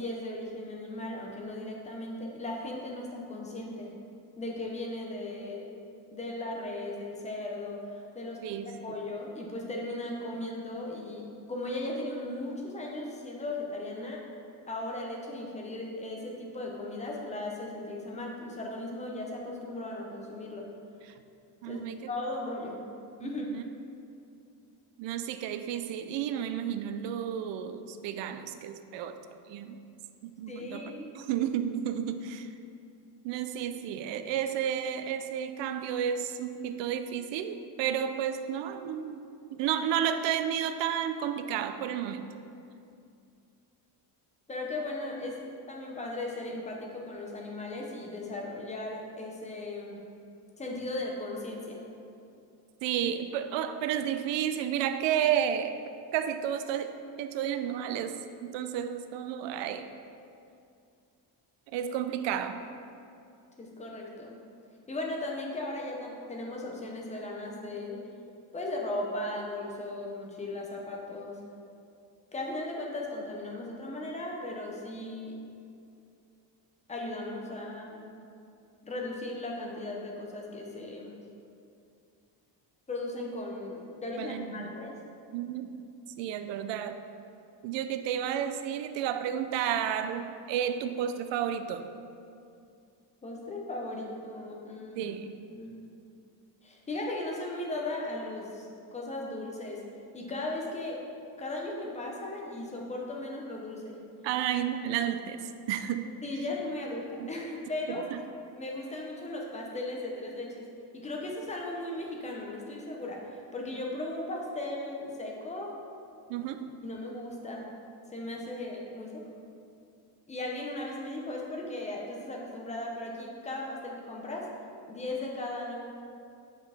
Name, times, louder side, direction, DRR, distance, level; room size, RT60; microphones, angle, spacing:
voice 1, 0.0-3.9 4.4-5.7 6.1-8.4 8.8-14.2 14.7-20.7 21.6-22.8 23.2-23.5 30.5-31.1 44.5-45.4 45.7-50.0 50.6-51.8 63.6-64.4 64.9-68.0 68.5-71.4 72.3-75.4 76.9-78.1 78.8-81.1 82.9-85.0 93.2-95.1 95.5-95.8 96.6-99.8 100.1-101.0 101.4-104.0 106.2-108.1 108.6-110.6 110.9-115.7 116.8-117.7 118.1-119.2 120.3-124.5 124.9-125.8, left 2 dB, 15° left, -1 dB, 0.7 m, -37 dB
voice 2, 21.6-22.0 23.2-23.6 25.0-29.2 29.5-29.8 30.2-30.8 31.1-32.5 33.2-39.2 39.5-42.3 52.8-55.8 56.1-59.9 61.7-62.6 84.2-84.7 85.3-85.8 86.2-87.0 87.6-91.9 94.9-95.4 104.2-106.1 107.2-107.3 107.9-108.2 116.3-116.7, right 9 dB, 85° right, 9 dB, 0.6 m, -32 dB
8.3 x 4.9 x 3.4 m, 2.5 s
cardioid pair, 175°, 42 cm